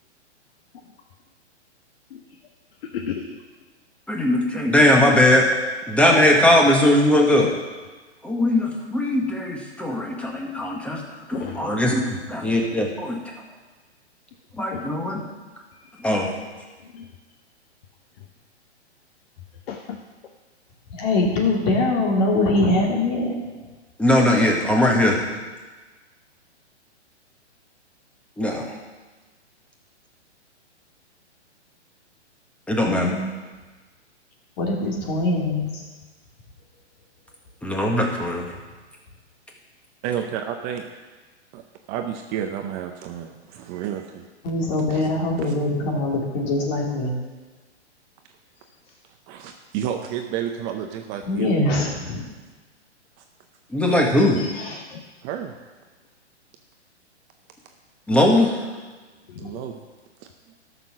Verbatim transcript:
Damn, my bad. Diamond called me as soon as you hung up. Holding a three-day storytelling contest to honor that yeah. storytelling. Mike Nolan. Oh. Hey, do Daryl know what he had yet? No, not yet. I'm right here. No. It don't matter. What if it's twins? No, I'm not twins. I ain't gonna tell. I think I'll be scared I'm gonna have twins. For real. I'm so bad. I hope they really come out looking just like me. You hope his baby come out look just like me? Yes. Look like who? Her. Lola? Lola.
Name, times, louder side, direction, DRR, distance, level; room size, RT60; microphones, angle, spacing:
voice 1, 2.8-3.4 11.3-11.8 14.7-14.9 15.9-16.0 16.9-17.1 19.7-20.0 48.9-49.0 54.2-55.0 59.3-59.6, left 7 dB, 55° left, 3 dB, 1.1 m, -35 dB
voice 2, 4.1-5.5 5.9-7.5 8.2-11.0 11.3-13.2 14.6-15.2 16.0-16.3 24.0-25.2 28.4-28.7 32.7-33.1 37.6-38.4 53.7-54.4 58.1-58.6, left 1 dB, 5° left, 0 dB, 1.4 m, -19 dB
voice 3, 20.9-23.3 32.8-33.3 34.6-35.8 44.4-47.1 51.3-52.2, left 2 dB, 40° left, -1 dB, 2.8 m, -22 dB
voice 4, 40.0-40.9 41.5-41.6 41.9-44.3 44.9-45.1 49.3-51.6 53.9-54.0 55.2-55.5 59.4-59.8, right 9 dB, 25° right, 5 dB, 0.6 m, -31 dB
12.5 x 6.7 x 6.1 m, 1.3 s
hypercardioid pair, 135°, 35 cm